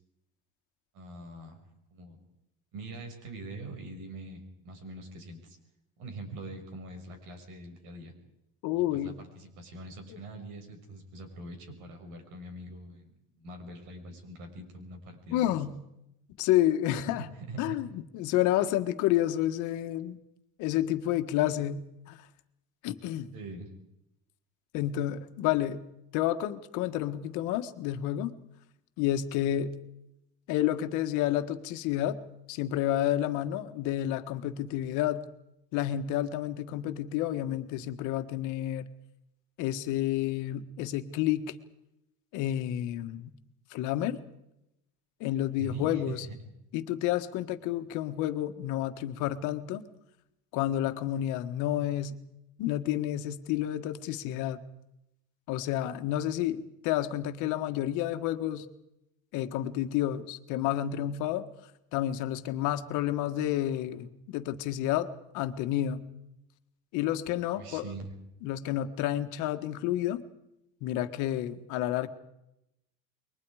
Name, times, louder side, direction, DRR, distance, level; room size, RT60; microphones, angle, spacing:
voice 1, 0.9-1.6 1.9-2.2 2.7-5.6 6.0-8.1 8.7-13.1 13.4-15.5 16.9-17.8 18.6-18.7 23.3-23.7 45.6-46.4 67.5-68.1, right 2 dB, 65° right, 5 dB, 6.1 m, -43 dB
voice 2, 8.6-9.2 15.3-15.8 16.4-17.3 17.6-20.2 20.6-22.2 22.8-23.3 24.7-25.8 26.1-28.3 29.0-29.8 30.5-32.2 32.5-35.2 35.7-38.9 39.6-41.6 42.3-43.3 43.7-44.2 45.2-46.3 46.7-49.8 50.5-52.2 52.6-54.6 55.5-58.7 59.3-61.5 61.9-65.1 65.3-66.0 66.9-67.8 68.4-70.2 70.8-72.1, left 12 dB, 65° left, 9 dB, 1.7 m, -30 dB
29.0 x 23.0 x 4.9 m, 0.85 s
cardioid pair, 180°, 33 cm